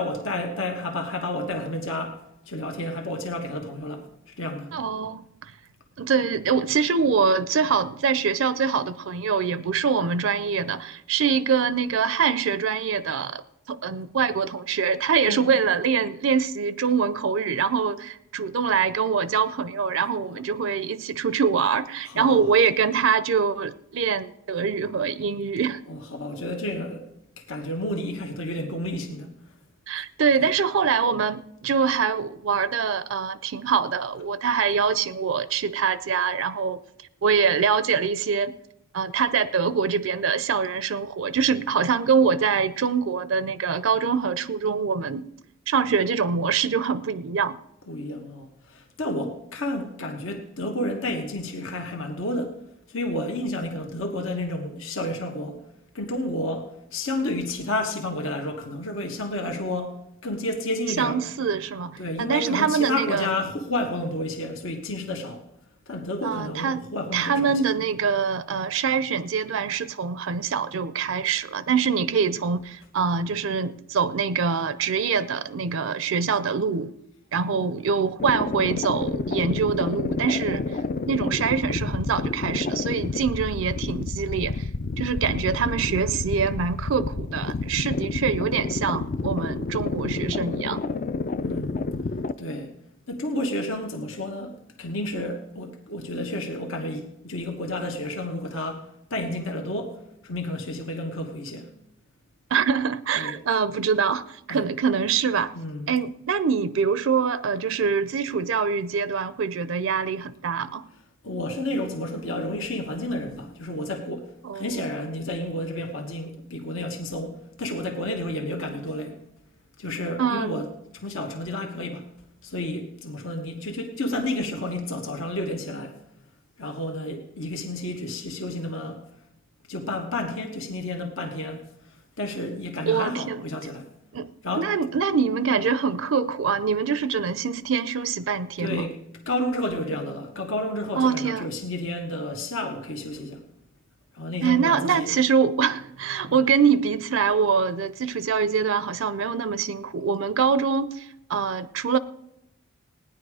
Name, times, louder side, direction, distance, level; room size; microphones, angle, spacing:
voice 1, 0.0-4.7 15.2-15.5 20.3-20.4 22.1-22.4 25.9-27.1 27.4-29.3 47.9-52.6 52.9-55.6 55.9-61.2 62.0-65.4 65.9-67.6 77.5-77.7 80.5-80.6 85.2-85.6 91.4-91.9 92.4-92.7 93.1-101.7 103.1-103.4 104.5-104.7 105.5-105.9 111.2-119.2 119.8-120.7 121.0-122.1 122.4-126.0 126.6-129.0 129.7-131.6 132.2-133.9 134.4-134.7 138.6-139.0 139.3-143.4 144.1-145.1 146.3-146.4, left 1 dB, 70° left, 1.3 m, -31 dB
voice 2, 4.7-5.5 6.0-13.4 13.7-25.8 29.9-36.8 37.2-38.6 38.9-45.2 45.7-47.6 61.0-63.3 66.2-66.8 67.1-76.9 77.3-80.6 81.1-84.7 85.0-90.8 102.5-105.5 105.9-110.9 114.4-114.9 120.2-120.6 132.9-133.4 134.1-134.3 134.6-138.9 141.0-141.5 144.4-152.0, right 6 dB, 75° right, 0.5 m, -24 dB
sound 1, 78.2-92.3, left 3 dB, 40° left, 0.4 m, -29 dB
17.0 x 10.0 x 4.8 m
head